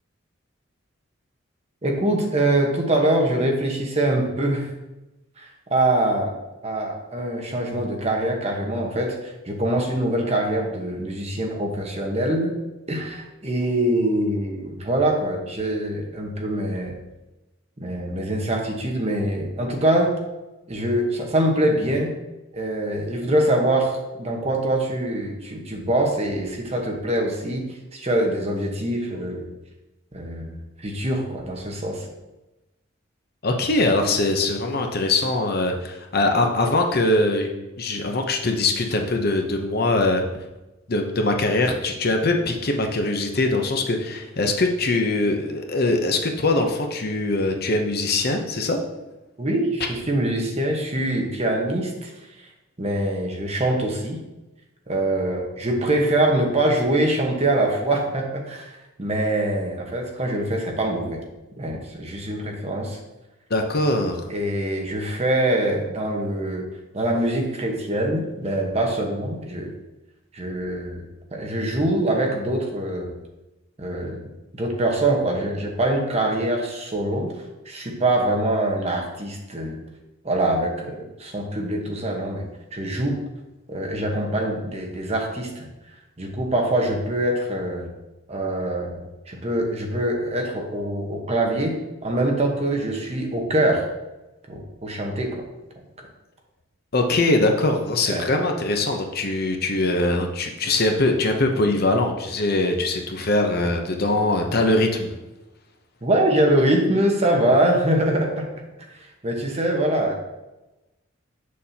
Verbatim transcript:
Écoute, euh, tout à l'heure, je réfléchissais un peu à, à un changement de carrière carrément. En fait, je commence une nouvelle carrière de musicien professionnel et voilà quoi, j'ai un peu mes, mes, mes incertitudes, mais en tout cas, je, ça, ça me plaît bien. Euh, je voudrais savoir dans quoi toi tu, tu, tu bosses et si ça te plaît aussi, si tu as des objectifs euh, euh, futurs quoi, dans ce sens. Ok, alors c'est c'est vraiment intéressant. Euh, a- a- avant que je, avant que je te discute un peu de, de moi, euh, de, de ma carrière, tu, tu as un peu piqué ma curiosité dans le sens que est-ce que tu euh, est-ce que toi dans le fond tu euh, tu es musicien, c'est ça? Oui, je suis musicien, je suis pianiste, mais je chante aussi. Euh, je préfère ne pas jouer et chanter à la fois, mais en fait, quand je le fais, c'est pas mauvais. Mais c'est juste une préférence. D'accord. Et je fais dans le, dans la musique chrétienne, mais pas seulement. Je, je, je joue avec d'autres euh, euh, d'autres personnes, quoi. Je n'ai pas une carrière solo. Je suis pas vraiment un artiste, euh, voilà, avec euh, son public, tout ça, non, mais je joue euh, et j'accompagne des, des artistes. Du coup, parfois, je peux être, euh, euh, je peux, je peux être au, au clavier en même temps que je suis au chœur pour, pour chanter, quoi. Donc, Ok, d'accord. C'est euh, vraiment intéressant. Donc tu tu, euh, tu tu sais un peu tu es un peu polyvalent. Tu sais tu sais tout faire euh, dedans. T'as le rythme. ouais, il y a le rythme, ça va. Mais tu sais, voilà.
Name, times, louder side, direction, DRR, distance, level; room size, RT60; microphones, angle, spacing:
voice 1, 1.8-4.7 5.4-6.3 6.6-9.2 9.4-12.5 12.9-16.9 17.8-20.1 20.7-22.1 22.5-27.6 27.9-29.4 30.1-32.0 49.4-52.1 52.8-54.2 54.9-61.2 61.6-63.0 64.3-66.7 66.9-69.7 70.3-71.0 71.3-73.1 73.8-74.2 74.6-77.3 77.6-79.8 80.2-82.4 82.7-83.2 83.7-85.7 86.2-87.9 88.3-89.0 89.3-93.9 94.5-95.5 98.1-98.2 106.0-108.5 109.0-110.1, right 1 dB, 30° right, 1 dB, 1.1 m, -24 dB
voice 2, 33.4-37.5 37.8-40.2 40.9-48.8 63.5-64.2 96.9-105.1, left 2 dB, 50° left, 4 dB, 0.7 m, -22 dB
7.4 x 6.4 x 2.8 m, 1.0 s
head